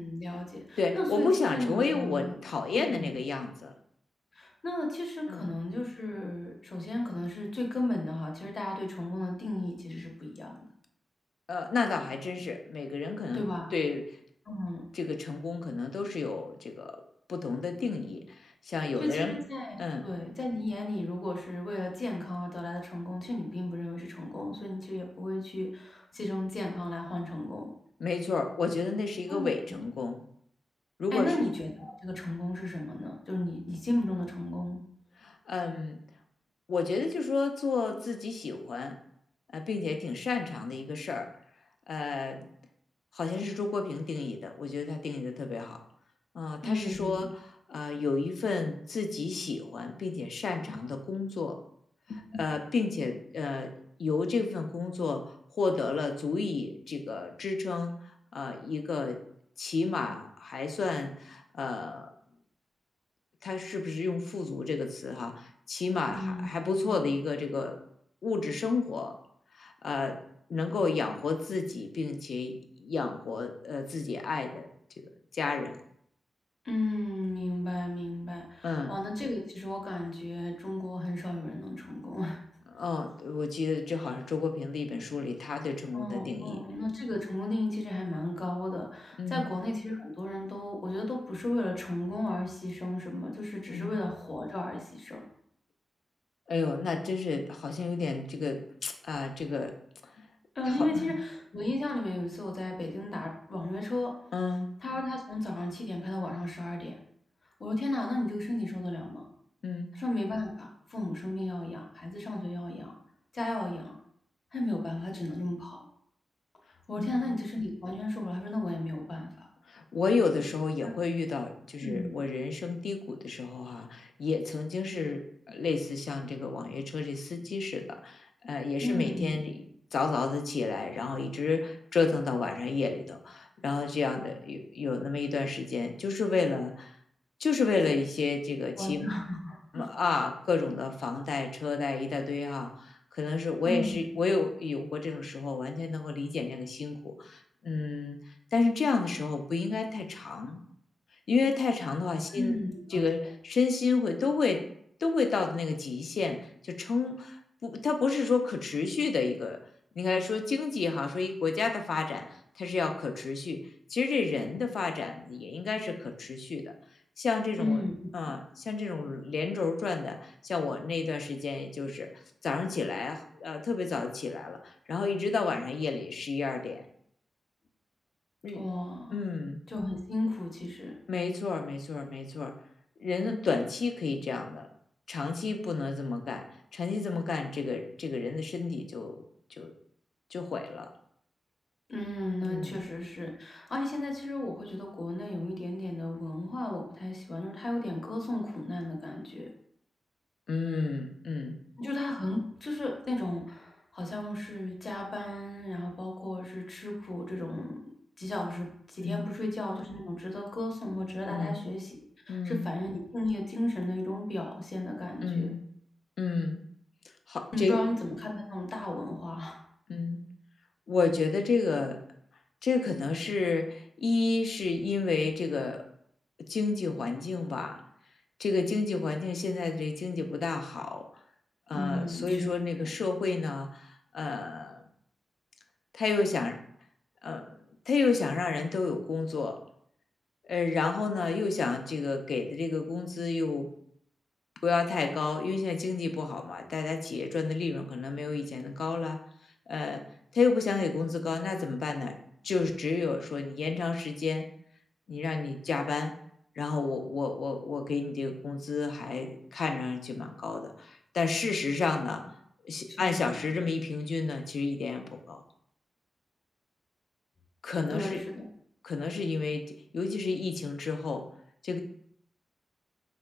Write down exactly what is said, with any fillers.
嗯，了解。对，我不那所以其实想成为我你嗯。讨厌的那个样子。那其实可嗯。能就是首先可能是最根本的哈，其实大家对成功的定义其实是不一样的。呃，那倒还真是，每个人可能对吧？对嗯。这个成功可能都是有这个不同的定义。像有的人就其实在嗯。对，在你眼里，如果是为了健康而得来的成功，其实你并不认为是成功，所以你其实也不会去牺牲健康来换成功。没错儿，我觉得那是一个嗯。伪成功。如哎，果是那你觉得这个成功是什么呢？就是你你心目中的成功。嗯，我觉得就说做自己喜欢，呃，并且挺擅长的一个事儿，呃，好像是周国平定义的，我觉得他定义得特别好。呃，他是说，嗯。呃，有一份自己喜欢并且擅长的工作，呃，并且，呃，由这份工作获得了足以这个支撑，呃，一个起码还算，呃他是不是用富足这个词哈，起码还嗯。还不错的一个这个物质生活。呃，能够养活自己，并且养活，呃，自己爱的这个家人。嗯，明白明白。哇，嗯。那这个其实我感觉中国很少有人能成功。哦，我记得这好像周国平的一本书里，他对成功的定义。哦哦，那这个成功定义其实还蛮高的。在国嗯。内其实很多人都我觉得都不是为了成功而牺牲什么，就是只是为了嗯。活着而牺牲。哎呦，那真是好像有点这个啊，这个嗯，因好为其实我印象里面有一次我在北京打网约车，嗯。他说他从早上七点开到晚上十二点。我说：“天呐，那你这个身体受得了吗？”他嗯。说：“没办法，父母生病要养，孩子上学要养，家要养，他也没有办法，他只能这么跑。”我说：“天呐，那你这身体完全受不了。”他说：“那我也没有办法。”我有的时候也会遇到，就是嗯。我人生低谷的时候哈，也曾经是类似像这个网约车这司机似的。呃，也是每嗯。天早早地起来，然后一直折腾到晚上夜里头。然后这样的有有那么一段时间，就是为了就是为了一些这个天呐。起啊，各种的房贷、车贷一大堆哈。可能是我也嗯。是我有有过这种时候，完全能够理解那个辛苦。嗯，但是这样的时候不应该太长，因为太长的话，心嗯，这个对。身心会都会都会到那个极限，就撑不它不是说可持续的一个应该说经济哈，说一国家的发展，它是要可持续。其实这人的发展也应该是可持续的。像这种嗯。啊，像这种连轴转的，像我那段时间也就是早上起来，呃，特别早就起来了，然后一直到晚上夜里十一二点。嗯，哇，嗯。就很辛苦，其实。没错儿没错儿没错儿。人短期可以这样的，长期不能这么干。长期这么干，这个这个人的身体就就就毁了。嗯，那确嗯。实是。而且现在其实我会觉得国内有一点点的文化我不太喜欢，就是它有点歌颂苦难的感觉。嗯，嗯。就它很就是那种好像是加班，然后包括是吃苦这种几小时几天不嗯。睡觉，就是那种值得歌颂或值得大家嗯，学习，是嗯。反映你敬业精神的一种表现的感觉。嗯，嗯，好，嗯，不知道你这怎么看待这种大文化？嗯，我觉得这个这可能是一是因为这个经济环境吧。这个经济环境现在这经济不大好，呃，嗯，所以确实。说那个社会呢，呃，它又想呃，它又想让人都有工作，呃，然后呢，又想这个给的这个工资又不要太高，因为现在经济不好嘛，大家企业赚的利润可能没有以前的高了。呃，他又不想给工资高，那怎么办呢？就是只有说你延长时间，你让你加班，然后我我我我给你这个工资还看上去蛮高的。但事实上呢，小按小确实。时这么一平均呢，其实一点也不高。可能对，是是的。可能是因为尤其是疫情之后，这个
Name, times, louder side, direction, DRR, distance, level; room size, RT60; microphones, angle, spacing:
voice 1, 0.0-2.4 2.7-3.1 4.3-10.5 13.3-13.7 14.5-14.8 19.0-27.6 29.3-29.8 31.1-34.8 46.6-47.3 66.1-67.0 76.6-82.4 85.9-95.2 100.5-104.2 104.8-107.0 107.6-109.2 109.9-112.9 113.3-114.0 114.5-115.8 116.9-119.5 120.4-120.5 120.8-120.9 121.8-122.2 128.8-129.4 138.8-139.9 143.6-144.0 152.3-153.3 167.6-167.9 178.5-179.1 179.7-181.0 191.9-199.5 201.8-207.8 208.2-212.0 212.2-215.5 217.5-219.6 231.7-232.5 262.9-263.5 267.9-268.4, left 1 dB, 40° left, 0 dB, 0.8 m, -34 dB
voice 2, 0.8-3.7 5.3-5.5 11.5-13.4 13.7-14.0 14.9-17.0 17.3-19.3 19.8-20.1 28.0-30.2 31.0-31.4 35.2-36.0 36.7-39.0 39.5-41.3 41.9-42.5 43.1-45.8 46.3-51.6 52.1-53.7 54.0-58.0 58.3-59.2 59.6-62.1 63.4-67.8 68.2-69.1 69.5-70.2 70.5-74.7 75.3-75.8 78.6-78.9 82.7-86.6 89.2-89.5 93.7-93.9 96.5-99.7 100.2-100.3 100.7-101.1 104.3-104.7 109.6-109.9 117.0-117.3 119.7-129.6 129.9-137.0 137.4-139.1 139.7-148.2 148.5-150.6 151.3-152.6 152.9-154.6 155.0-159.6 160.0-163.6 163.9-166.7 167.2-167.8 168.1-172.1 172.4-176.8 178.4-178.7 179.1-179.6 181.1-182.5 183.0-184.7 185.1-186.4 186.7-189.2 189.6-189.7 190.3-190.9 192.4-192.7 200.5-201.6 209.0-209.3 211.3-211.7 212.3-212.7 215.2-215.6 216.2-216.6 217.3-217.8 219.9-220.2 220.9-222.0 222.6-225.8 226.5-227.8 228.4-231.0 231.7-234.8 235.9-236.6 237.2-237.6 237.9-239.6 240.4-243.7 244.6-249.2 249.7-250.0 250.3-252.2 252.4-254.5 255.1-256.1 256.6-262.3 262.6-265.4 267.6-268.2 268.8-269.6 269.9-271.2 271.6-271.8, left 4 dB, 70° left, 5 dB, 0.5 m, -31 dB
4.6 x 4.1 x 2.2 m, 0.67 s
wide cardioid pair, 180°, 0 cm